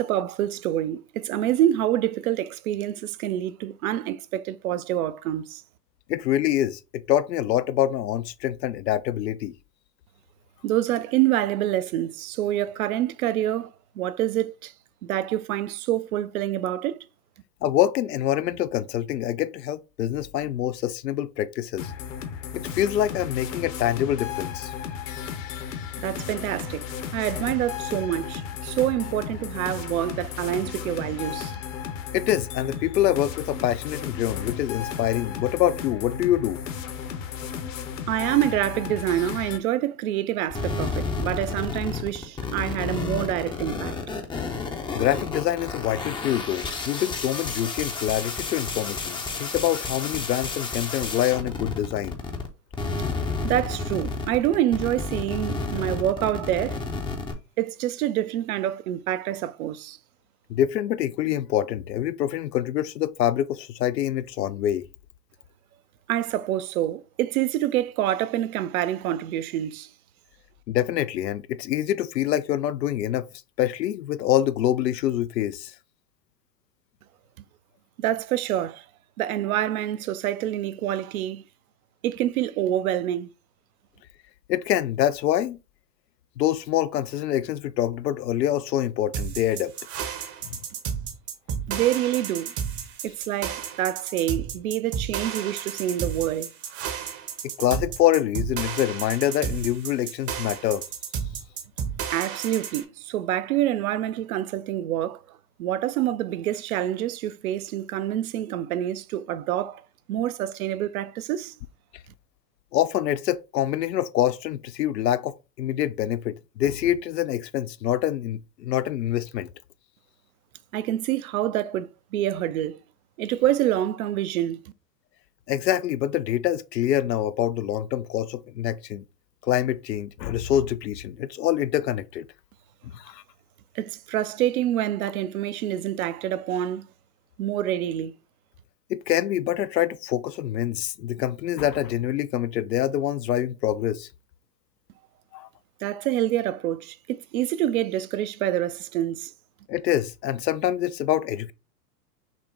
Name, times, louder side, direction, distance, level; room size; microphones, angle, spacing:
voice 1, 0.0-5.6 10.6-13.7 14.0-14.7 15.0-17.0 26.0-26.8 27.1-31.6 38.1-44.0 53.4-56.8 57.6-60.0 66.1-69.9 78.0-78.8 79.2-81.4 82.0-83.3 91.7-92.5 93.0-96.5 102.1-105.2 105.6-109.8 110.1-111.5 120.7-122.8 123.2-124.6 133.7-136.9 137.4-138.1 145.8-149.3, right 12 dB, 60° right, 0.6 m, -26 dB
voice 2, 6.1-9.5 17.6-21.9 22.5-24.7 32.1-36.6 44.9-52.2 60.5-64.9 70.7-73.3 73.6-75.7 84.5-85.6 86.4-89.7 90.4-90.6 97.4-100.8 112.7-119.5 125.5-129.0 129.4-132.3 132.9-133.2 138.9-144.1 145.3-145.5 149.7-151.5, left 12 dB, 75° left, 0.6 m, -25 dB
sound 1, 21.8-39.6, left 8 dB, 50° left, 0.9 m, -34 dB
sound 2, 40.5-52.5 52.7-57.3, left 4 dB, 10° left, 0.6 m, -31 dB
sound 3, 89.1-102.8, right 7 dB, 30° right, 0.8 m, -32 dB
6.1 x 2.1 x 3.7 m
hypercardioid pair, 110°, 50 cm